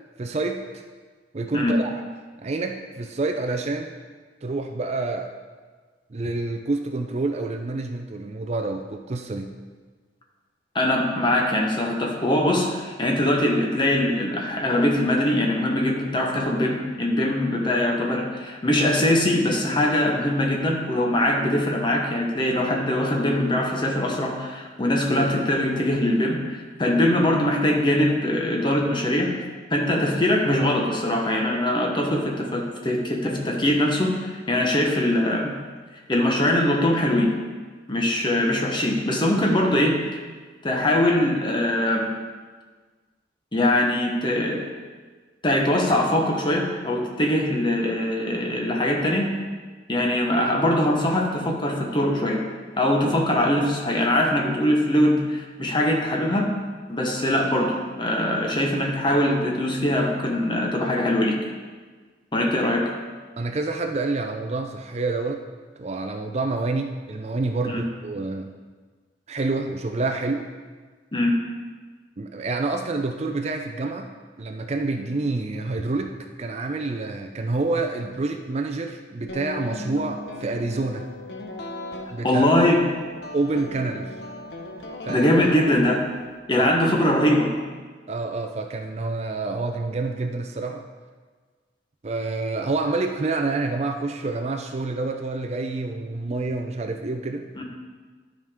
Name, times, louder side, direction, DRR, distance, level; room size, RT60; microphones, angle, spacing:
voice 1, 0.2-0.8 1.3-2.0 2.4-3.9 4.4-5.3 6.1-9.5 63.4-65.4 65.8-68.5 69.3-70.4 72.2-74.1 74.4-81.1 82.1-82.6 83.3-84.1 85.0-85.3 86.6-86.7 88.1-90.8 92.0-97.5, right 3 dB, 35° right, 5 dB, 0.4 m, -28 dB
voice 2, 10.7-29.4 29.7-35.5 36.1-37.3 37.9-40.0 40.6-42.1 43.5-44.7 45.4-49.3 49.9-52.4 52.8-56.5 56.9-61.4 62.3-62.9 67.7-67.8 71.1-71.3 82.2-82.8 85.1-86.0 86.5-87.5 97.6-97.7, left 1 dB, 25° left, 1 dB, 1.0 m, -22 dB
sound 1, 79.3-86.4, left 2 dB, 65° left, 0.8 m, -37 dB
12.0 x 5.1 x 3.6 m, 1.4 s
head